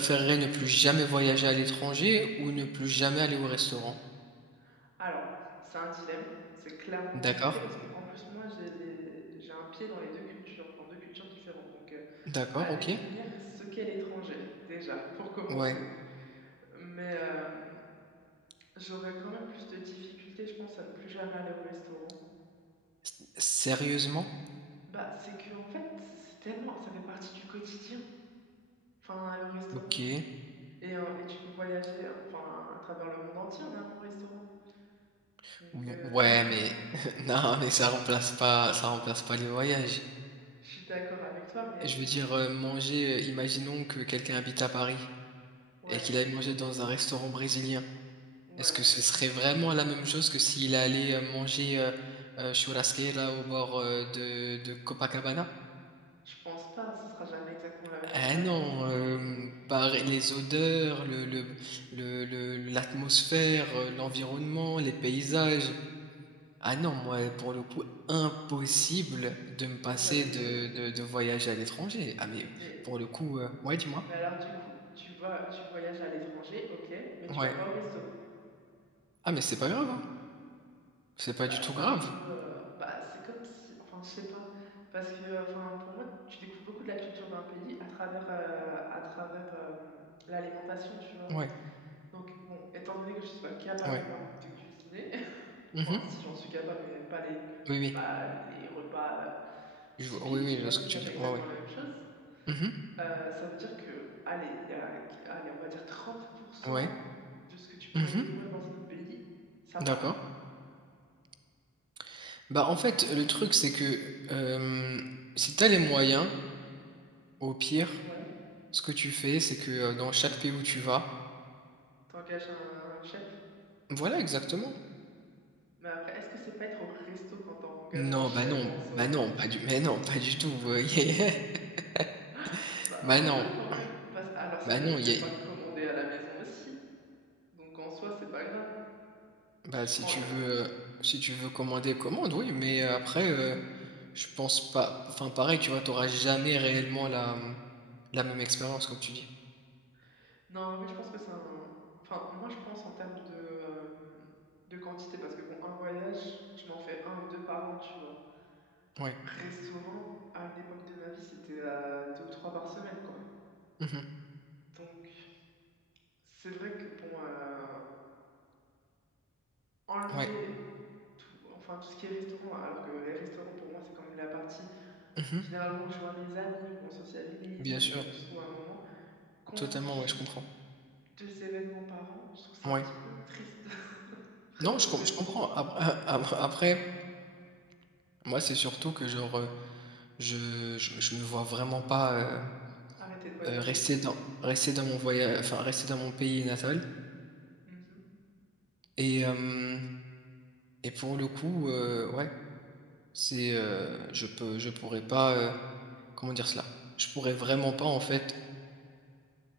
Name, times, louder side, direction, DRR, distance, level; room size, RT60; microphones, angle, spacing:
voice 1, 0.0-4.0 7.2-7.6 12.3-13.0 15.5-15.8 23.4-24.3 29.9-30.2 35.4-40.0 41.8-45.1 45.9-47.8 48.6-55.5 58.0-65.8 66.6-74.0 77.3-77.5 79.2-80.0 81.2-82.1 91.3-91.5 93.9-94.0 95.7-96.0 97.7-97.9 100.0-101.4 102.5-102.7 106.6-106.9 107.9-108.2 109.8-110.1 112.0-115.0 115.4-116.3 117.4-118.0 118.7-121.0 123.9-124.7 127.9-128.7 129.0-131.4 131.9-132.1 132.5-133.8 134.7-135.2 139.6-140.7 141.0-147.6 148.1-149.2 159.0-159.2 163.8-164.0 170.1-170.3 175.2-175.4 177.6-178.0 179.6-180.4 182.6-182.9 184.6-186.8 188.2-192.5 193.4-194.1 194.4-196.8 199.0-199.9 200.8-202.3 203.1-205.5 206.2-206.7 207.0-208.3, right 3 dB, 20° right, 9 dB, 0.5 m, -31 dB
voice 2, 4.6-5.3 5.6-6.3 6.6-17.8 18.7-22.1 24.9-28.0 29.0-29.9 30.8-34.4 35.6-36.5 40.6-42.0 45.8-46.1 48.5-48.7 56.2-59.2 69.8-70.6 72.5-72.8 74.0-78.0 81.5-91.7 92.1-95.5 95.8-97.4 97.9-101.9 102.4-102.5 103.0-106.9 107.5-109.2 109.7-110.1 118.0-118.3 122.1-123.4 125.8-129.1 129.5-129.6 130.6-130.9 132.3-136.7 137.5-138.7 139.8-140.4 150.0-151.7 152.0-154.3 154.7-156.4 156.6-158.1 159.2-160.0 160.3-163.3 164.7-165.3 166.3-167.9 169.9-170.5 171.2-175.0 175.4-179.1 179.5-180.1 181.2-182.8 183.0-184.2 184.5-185.3 193.0-193.8 197.6-198.0, right 1 dB, 45° right, 1 dB, 1.6 m, -41 dB
12.5 x 7.2 x 6.6 m, 2.2 s
head